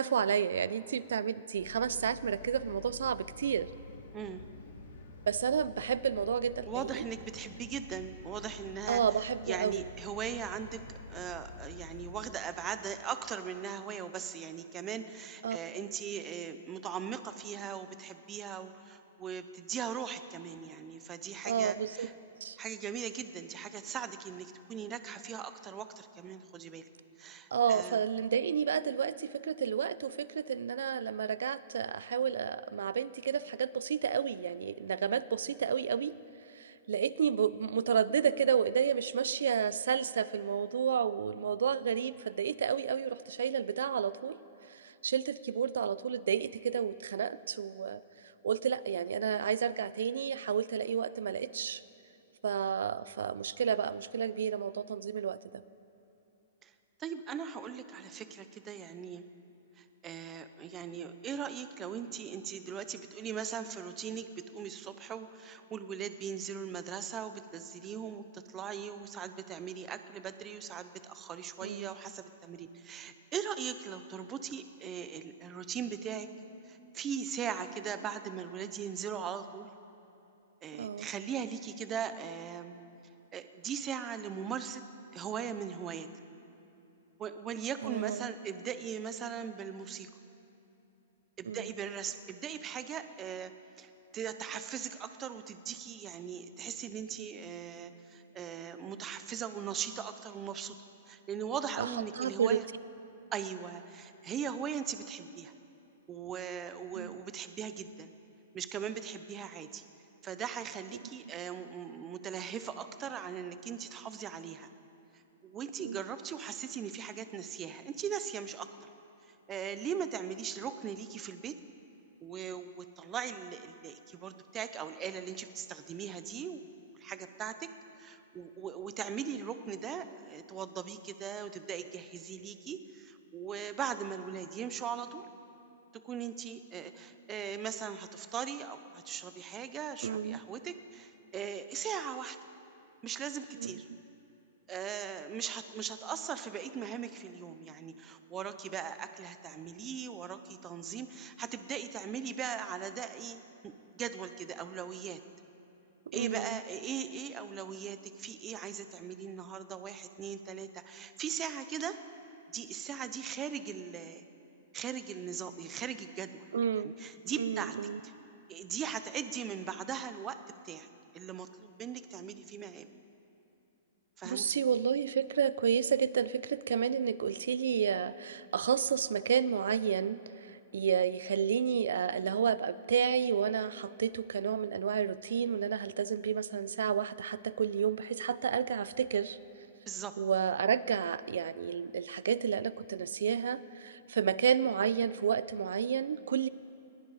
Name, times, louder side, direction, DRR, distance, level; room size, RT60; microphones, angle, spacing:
voice 1, 0.0-3.7 5.3-7.0 8.9-9.9 15.4-15.8 21.4-22.1 22.4-22.6 27.5-36.1 36.5-44.4 44.7-48.0 48.4-51.8 52.4-55.6 71.6-71.9 80.7-81.1 87.8-88.3 91.5-91.7 101.8-101.9 102.2-102.6 107.0-107.2 115.8-116.0 140.0-140.4 143.6-143.8 156.1-156.6 166.5-167.0 167.4-168.0 174.2-189.4 190.2-196.5, right 8 dB, 85° right, 18 dB, 0.4 m, -31 dB
sound 1, 1.5-12.1, left 3 dB, 65° left, 2.0 m, -48 dB
voice 2, 4.1-4.4 6.6-9.0 9.5-22.1 22.6-26.9 27.2-28.0 56.6-56.7 57.0-59.2 59.8-76.3 76.7-79.7 80.6-82.7 83.3-84.8 85.1-86.1 87.2-90.1 91.4-93.5 93.8-100.7 101.1-102.7 103.3-105.5 106.1-108.1 108.5-109.8 110.2-114.7 115.4-118.9 119.5-121.6 122.2-126.6 127.0-127.7 128.0-135.3 136.0-142.4 143.0-143.9 144.7-155.2 156.1-162.0 162.5-164.2 164.7-166.4 166.8-167.8 168.0-168.1 168.5-170.4 170.6-170.9 171.1-172.9 174.2-174.4 189.9-190.1, right 8 dB, 15° right, 10 dB, 0.5 m, -40 dB
20.5 x 15.5 x 4.0 m, 2.8 s
hypercardioid pair, 175°, 0 cm